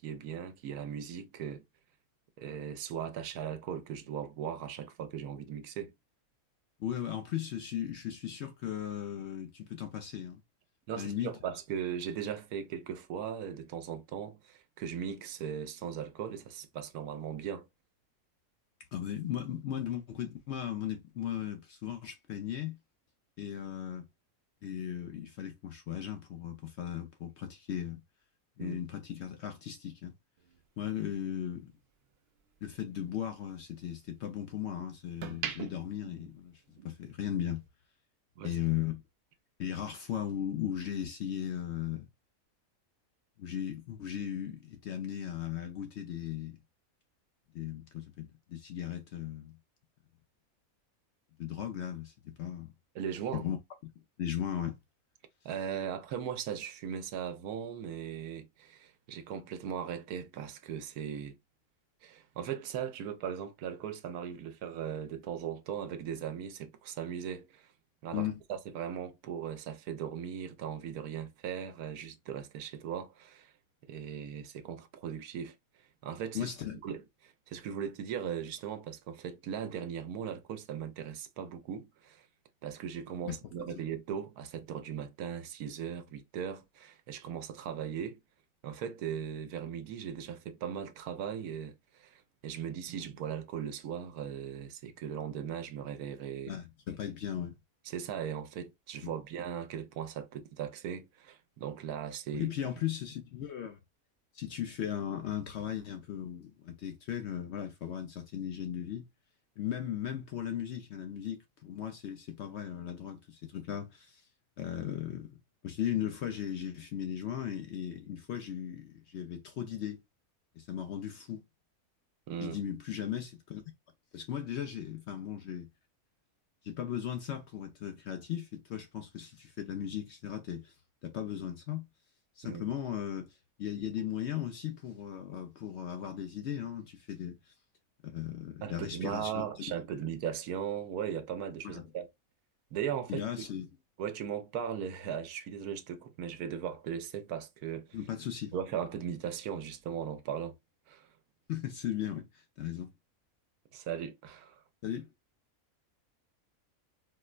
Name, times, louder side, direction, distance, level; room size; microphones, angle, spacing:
voice 1, 0.0-1.6 2.4-5.9 10.9-17.7 28.6-28.8 38.4-38.5 52.9-53.5 55.4-61.4 62.0-67.7 68.0-73.5 73.9-75.5 76.0-76.5 76.8-82.3 82.6-88.2 88.6-96.5 97.9-102.5 122.3-122.6 132.4-132.7 138.6-142.1 142.7-143.5 144.0-148.0 148.5-150.5 150.9-151.1 153.7-154.6, right 8 dB, 85° right, 1.1 m, -38 dB
voice 2, 6.8-10.4 11.0-11.3 18.9-22.8 23.4-24.1 24.6-28.0 28.6-30.1 30.8-31.7 32.6-37.6 38.4-39.0 39.6-42.1 43.4-46.6 47.5-49.5 51.4-52.7 53.3-53.6 54.2-54.8 68.1-68.4 76.3-76.8 83.3-83.8 96.5-97.6 99.0-99.1 102.3-103.8 104.3-109.0 109.6-114.2 114.6-115.4 115.6-120.0 120.6-121.4 122.4-123.6 124.1-125.7 126.6-130.7 131.0-131.9 132.4-137.5 138.0-139.7 141.6-141.9 143.1-143.7 147.9-148.5 151.5-152.9 154.8-155.1, left 10 dB, 65° left, 0.7 m, -37 dB
sound 1, 30.4-32.7 33.1-34.5 35.0-37.1 37.4-37.7, right 7 dB, 60° right, 0.7 m, -43 dB
4.3 x 2.1 x 2.3 m
omnidirectional pair, 1.5 m